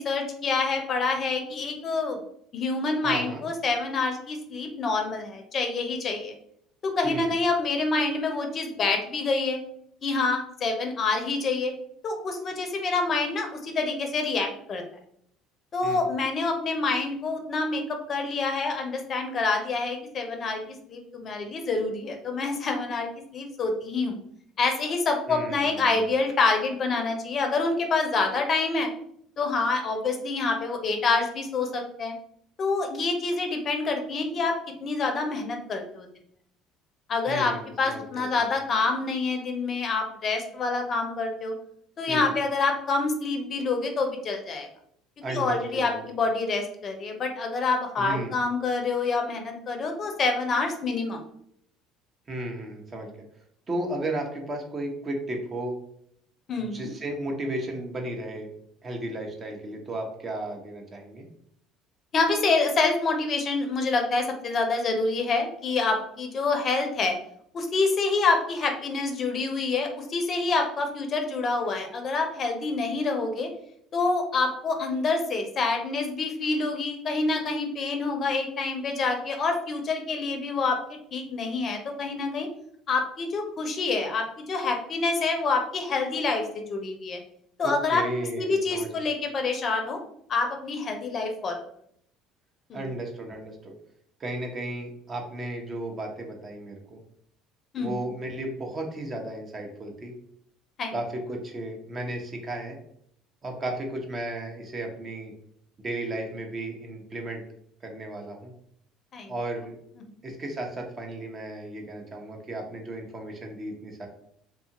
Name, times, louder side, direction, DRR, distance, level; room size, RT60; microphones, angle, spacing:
voice 1, 0.0-2.2 2.5-6.3 6.8-9.6 10.0-11.7 12.0-14.8 15.7-20.6 20.9-24.2 24.6-28.9 29.4-32.1 32.6-36.1 37.1-41.5 42.0-44.7 45.3-51.2 56.5-56.9 62.1-67.2 67.5-73.5 73.9-82.5 82.9-87.2 87.6-88.0 88.4-90.0 90.3-91.7 92.7-92.8 97.7-98.0 100.8-100.9 109.1-109.3, left 3 dB, 45° left, 4 dB, 0.6 m, -27 dB
voice 2, 3.0-3.4 7.0-7.3 15.8-16.0 25.3-26.0 37.3-38.5 42.1-42.3 45.2-46.1 48.0-48.3 52.3-53.1 53.7-55.8 56.6-58.5 58.8-61.3 87.6-89.0 92.7-93.7 94.2-97.0 97.8-100.1 100.9-102.8 103.4-105.3 105.8-107.4 107.8-108.5 109.3-109.7 110.2-114.1, right 1 dB, 35° right, 2 dB, 0.8 m, -34 dB
2.7 x 2.4 x 2.8 m, 0.69 s
hypercardioid pair, 75°, 0 cm